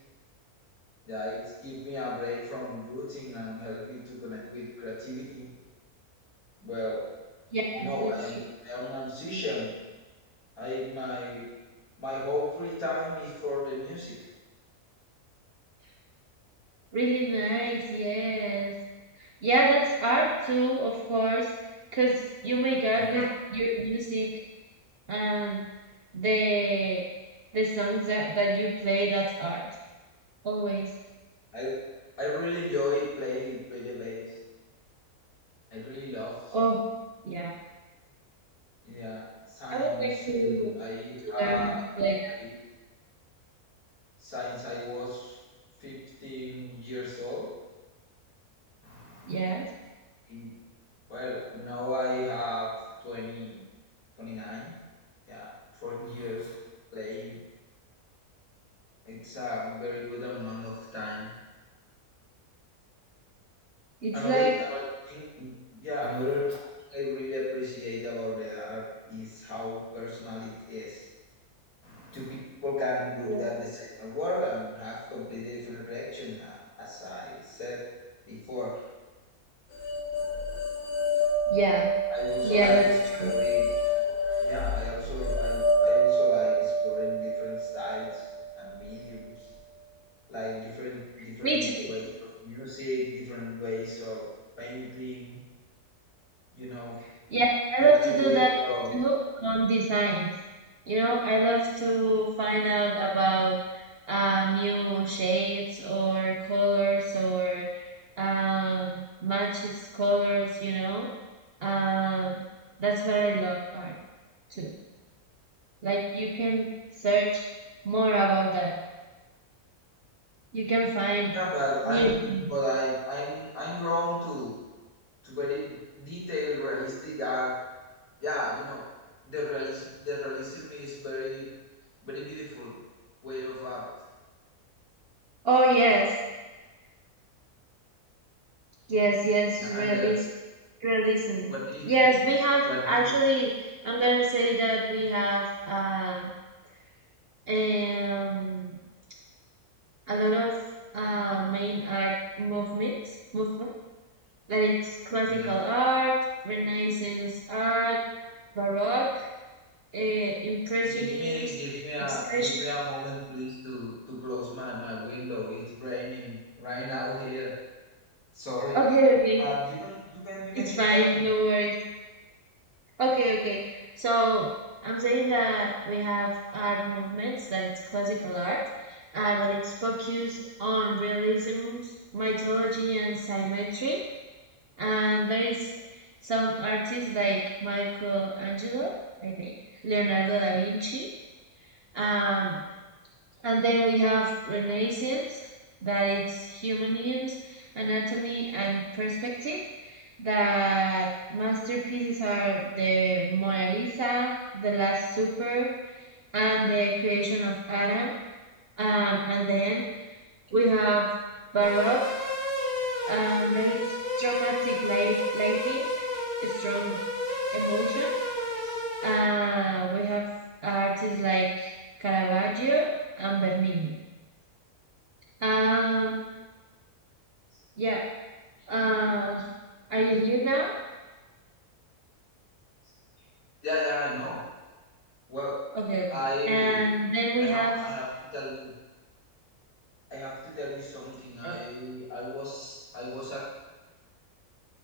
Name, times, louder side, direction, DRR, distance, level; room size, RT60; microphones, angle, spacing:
voice 1, 1.1-5.5 6.6-7.0 7.7-9.7 10.6-11.5 12.0-14.2 22.9-23.2 31.5-31.7 32.2-34.4 35.7-36.6 38.8-41.8 42.2-42.5 44.2-45.4 45.8-47.5 48.8-49.4 50.3-50.5 51.1-52.7 53.0-53.6 54.2-54.8 55.3-56.5 56.9-57.4 59.0-61.3 64.1-66.6 66.9-71.1 71.8-72.4 72.6-77.8 78.3-78.8 82.1-83.7 84.4-88.3 88.5-89.5 90.3-94.3 94.6-95.4 96.5-97.0 97.9-98.9 121.3-124.5 125.2-127.6 128.2-128.8 129.2-131.4 132.0-132.8 133.2-133.9 139.6-140.1 141.5-142.1 142.6-143.1 155.3-155.5 160.8-167.5 168.3-168.8 169.4-171.2 233.6-234.4 235.3-235.6 236.1-236.8 237.4-238.7 240.1-243.4, left 1 dB, 65° left, -9 dB, 3.2 m, -34 dB
voice 2, 7.5-8.1 16.9-18.7 19.4-21.5 21.9-23.3 23.5-24.3 25.1-25.6 26.1-27.0 27.5-29.6 30.4-30.9 36.5-36.8 37.2-37.5 39.7-40.7 41.2-42.2 49.3-49.7 64.0-64.5 73.3-73.4 81.5-81.9 82.4-82.8 83.1-83.3 91.4-91.9 97.3-98.6 98.9-100.3 100.9-107.9 108.2-111.1 111.6-112.4 112.8-113.9 114.5-114.7 115.8-116.7 117.0-117.5 117.8-118.7 120.5-121.3 121.9-122.5 135.4-136.1 138.9-140.2 140.8-141.6 141.9-146.3 147.5-148.8 150.1-150.5 150.9-153.7 154.5-156.2 156.4-158.0 158.6-159.3 159.9-161.8 162.3-162.5 168.7-169.4 170.5-171.7 173.0-174.5 174.8-184.0 184.8-185.7 186.2-188.9 189.2-189.5 189.8-191.1 191.9-192.6 193.4-195.5 195.8-199.6 199.9-206.0 206.3-208.1 208.8-209.8 210.5-211.1 211.5-212.2 213.1-216.1 216.4-217.0 217.5-218.1 218.6-218.7 219.0-220.2 220.6-221.7 222.0-222.9 223.2-224.0 225.4-226.2 227.8-228.0 228.7-229.4 229.9-230.7 235.7-236.2 236.5-237.7 241.4-241.6, right 2 dB, 55° right, -1 dB, 0.7 m, -26 dB
sound 1, 79.8-89.0, right 1 dB, 85° left, 1.7 m, -27 dB
sound 2, 211.6-219.2, left 1 dB, 35° left, 1.6 m, -31 dB
11.5 x 4.9 x 2.7 m, 1.2 s
omnidirectional pair, 1.6 m